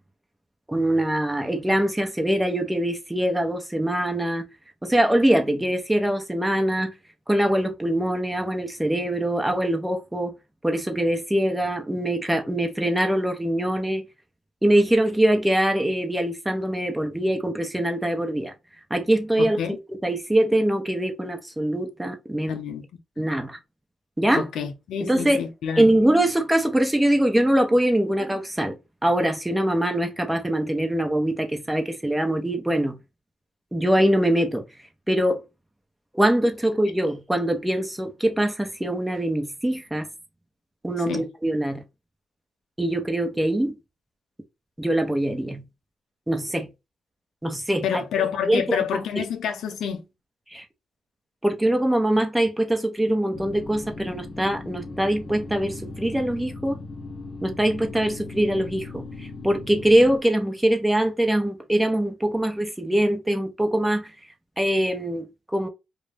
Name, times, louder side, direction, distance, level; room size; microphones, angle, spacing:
voice 1, 0.7-4.5 4.8-6.9 7.3-10.3 10.6-14.0 14.6-18.5 18.9-19.6 20.0-22.6 23.2-23.6 24.2-24.5 25.0-25.4 25.8-28.8 29.0-33.0 33.7-34.6 35.1-35.4 36.1-40.1 40.8-41.8 42.8-43.7 44.8-45.6 46.3-46.7 47.4-48.0 48.4-48.8 49.2-49.3 50.5-50.6 51.4-56.8 57.4-64.1 64.6-65.3 65.5-65.7, right 1 dB, 10° right, 0.8 m, -23 dB
voice 2, 19.4-19.8 22.5-22.9 24.3-25.9 41.1-41.3 47.8-50.0, left 7 dB, 75° left, 0.5 m, -28 dB
sound 1, 53.3-60.2, left 3 dB, 40° left, 0.7 m, -38 dB
2.4 x 2.1 x 3.3 m
supercardioid pair, 60°, 0 cm